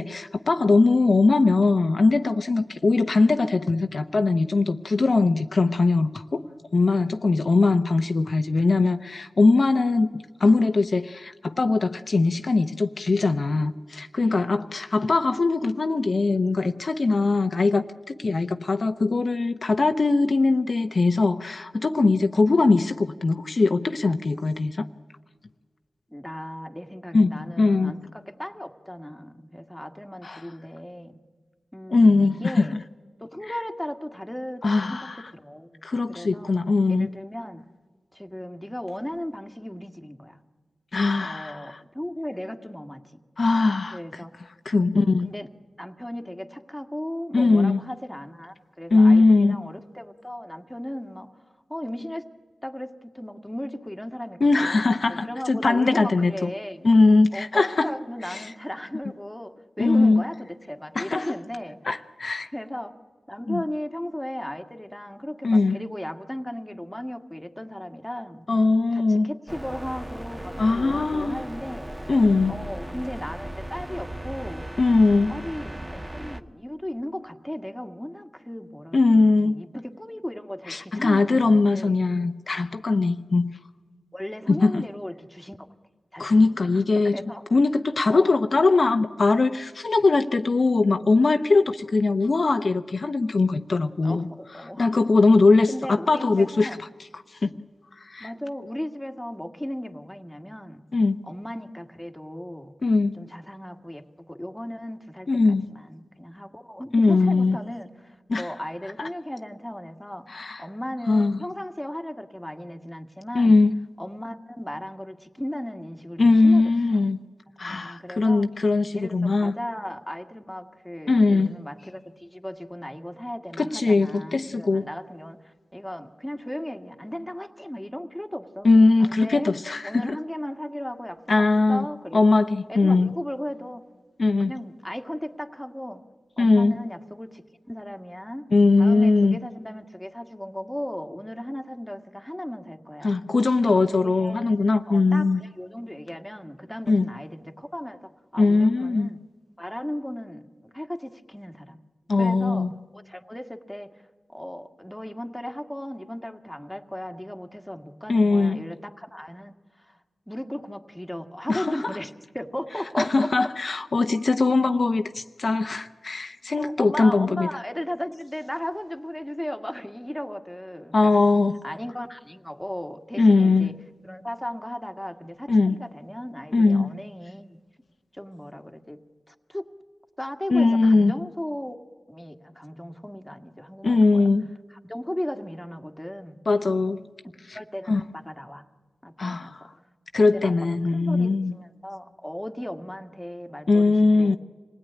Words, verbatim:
아빠가 너무 엄하면 안 된다고 생각해. 오히려 반대가 돼야 된다고 생각해. 아빠는 이제 좀 더 부드러운 이제 그런 방향으로 가고, 엄마는 조금 이제 엄한 방식으로 가야지. 왜냐면 엄마는 아무래도 이제 아빠보다 같이 있는 시간이 이제 좀 길잖아. 그러니까 아, 아빠가 훈육을 하는 게 뭔가 애착이나 아이가, 특히 아이가 받아 그거를 받아들이는 데 대해서 조금 이제 거부감이 있을 것 같은 거. 혹시 어떻게 생각해, 이거에 대해서? 나, 내 생각에 응, 나는 응, 안타깝게 딸이 없잖아. 그래서 아들만 둘인데, 음, 응. 이게 또 성별에 따라 또 다르다는 생각도 아, 들어. 그럴 수 그래서 있구나. 예를 응. 들면 지금 네가 원하는 방식이 우리 집인 거야. 아, 그래서 평소에 내가 좀 엄하지. 아, 그, 그래서 그, 그, 응, 근데 남편이 되게 착하고 뭐 뭐라고 응, 하질 않아. 그래서 응, 아이들이랑 어렸을 때부터 남편은 막 어, 임신했다 그랬을 때부터 막 눈물 짓고 이런 응. 사람이거든. 그 저 드라마보다 반대가 울고 막 되네, 좀. 그래. 음, 어, 거짓말하면 나는 잘 안 울고 왜 우는 음, 거야 도대체 막 이러는데 그래서 음, 남편이 평소에 아이들이랑 그렇게 막 음, 데리고 야구장 가는 게 로망이었고 이랬던 사람이랑 같이 어, 캐치볼 하고 막 좋아하고 아, 하는데 음, 어 근데 나는 이제 딸이 없고 음, 딸이 없는 이유도 있는 것 같아. 내가 워낙 그 뭐라 그러지? 이렇게 음. 이쁘게 꾸미고 이런 걸 잘 약간 아들 귀찮아해. 엄마 그 성향 다랑 똑같네. 음. 원래 성향대로 이렇게 주신 것 같아. 자식을. 그니까 이게 좀 그래서 보니까 또 어 다르더라고. 다른 말, 말을 훈육을 할 때도 막 엄할 필요도 없이 그냥 우아하게 이렇게 하는 경우가 어, 있더라고. 어. 난 그거 보고 너무 놀랬어. 근데 우리 아빠도 목소리가 집에서 바뀌고. 맞아. 우리 집에서 먹히는 게 뭐가 있냐면 응, 엄마니까 그래도 응, 좀 자상하고 예쁘고 요거는 두 살 응, 때까지만 그냥 하고 세 응. 살부터는 뭐 아이들을 훈육해야 되는 차원에서 엄마는 아, 평상시에 화를 그렇게 많이 내진 않지만 응, 엄마는 말한 거를 지킨다는 인식을 좀 심어줬어. 응. 음, 아, 그런, 그래서 그런 예를 들어서 식으로만. 과자 아이들 막 그 예를 응, 들면 마트 가서 뒤집어지고 나 이거 사야 돼 막 그치. 못 하잖아. 그러면 떼쓰고. 나 같은 경우는 이거 그냥 조용히 얘기해. 안 된다고 했지? 막 이런 필요도 없어. 음, 안 그럴 필요도 돼. 없어. 오늘 한 개만 사기로 하고 아, 약속했어. 그리고 엄하게. 애들 막 응, 울고불고 해도 응, 그냥 아이 컨택 딱 하고 응, 엄마는 약속을 지키는 사람이야. 다음에 두 개 응. 사준다면 두 개 사주건 거고 오늘은 하나 사준다고 했으니까 하나만 살 거야. 아, 그 정도 이렇게 어조로 하는구나. 어, 딱 음, 그냥 요 정도 얘기하면 그다음부터는 음, 아이들이 이제 커가면서 아, 우리 음, 엄마는 말하는 거는 칼같이 지키는 사람. 그래서 어, 뭐 잘못했을 때 어, 너 이번 달에 학원 이번 달부터 안 갈 거야. 네가 못해서 못 가는 거야. 음. 이래 딱 하면 아이는 무릎 ቁ꿇고 막 빌어. 학원 좀 보내주세요. 어, 진짜 좋은 방법이다, 진짜. 어, 생각도 못한 엄마, 엄마, 방법이다. 애들 다 다니는데 나 학원 좀 보내주세요. 막 이러거든. 그러니까 어, 아닌 건 아닌 거고 대신에 음, 이제 그런 사소한 거 하다가 근데 음, 사춘기가 되면 아이들이 음, 언행이 좀 뭐라 그러지 툭툭 쏴대고 해서 음, 감정 소미 감정 소미가 아니죠. 한국말로 뭐야? 음, 감정 소비가 좀 일어나거든. 맞아. 어, 그럴 때는 아빠가 나와. 나타나면서 아, 그럴 그럴 때는 아빠가 때는, 큰 소리 음, 치면서 어디 엄마한테 말버릇이 음, 그래.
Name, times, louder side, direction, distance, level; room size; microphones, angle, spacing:
voice 1, 0.0-6.4 6.7-24.9 27.1-27.9 30.2-30.4 31.9-32.8 34.6-35.3 35.8-37.1 40.9-41.8 43.4-44.0 44.7-45.3 47.3-47.8 48.9-49.6 54.4-56.5 56.8-57.9 58.3-58.5 59.8-60.2 61.0-61.3 61.9-62.5 63.5-63.6 65.4-65.8 68.5-69.3 70.6-71.4 72.1-72.6 74.8-75.3 78.9-79.6 80.7-83.6 84.5-84.8 86.2-87.2 87.5-94.3 94.8-96.8 97.1-97.6 98.0-98.3 100.9-101.2 102.8-103.2 105.3-105.7 106.9-107.6 108.3-108.5 109.0-109.1 110.3-110.6 111.1-111.4 113.3-113.8 116.2-117.2 117.6-119.5 121.1-121.5 123.6-124.9 128.6-130.2 131.3-131.9 132.1-133.1 134.2-134.5 136.4-136.7 138.5-139.4 143.0-145.4 146.9-147.1 148.4-149.1 152.1-152.7 158.1-158.6 161.5-161.7 163.0-167.5 170.9-171.6 173.2-173.8 175.5-175.8 176.5-177.0 180.5-181.1 183.8-184.5 186.5-187.0 187.5-187.6 187.9-188.0 189.2-189.7 190.1-191.6 193.7-194.4, left 3 dB, 60° left, 0.7 m, -21 dB
voice 2, 14.2-14.7 22.2-22.4 24.3-24.7 26.1-31.2 31.7-32.7 33.2-35.8 36.1-36.5 36.9-37.7 38.1-40.4 41.2-43.2 43.9-44.3 44.9-45.5 45.8-51.3 51.7-52.3 52.6-56.9 57.3-61.8 62.4-62.9 63.3-68.4 68.9-71.9 72.5-74.7 75.3-82.0 84.1-85.7 86.1-86.3 86.9-87.4 88.1-88.4 94.0-95.1 95.7-96.8 98.2-100.8 101.3-102.7 103.1-110.3 110.6-113.6 114.0-116.6 117.6-118.5 118.9-128.7 129.0-129.5 129.8-132.2 132.7-133.8 134.4-136.0 136.4-138.5 138.8-143.1 143.7-144.4 144.9-149.2 149.6-151.8 152.2-152.7 152.9-153.9 154.3-160.0 160.3-163.5 166.5-171.1 171.6-173.7 174.0-177.6 178.1-179.0 179.3-179.7 180.2-181.8 182.1-184.3 184.7-186.4 187.2-188.7 189.0-189.7 190.3-190.5 190.9-194.4, left 1 dB, 10° left, 1.8 m, -36 dB
sound 1, 69.5-76.4, right 1 dB, 20° right, 1.3 m, -37 dB
25.5 x 17.0 x 10.0 m
cardioid pair, 45°, 0 cm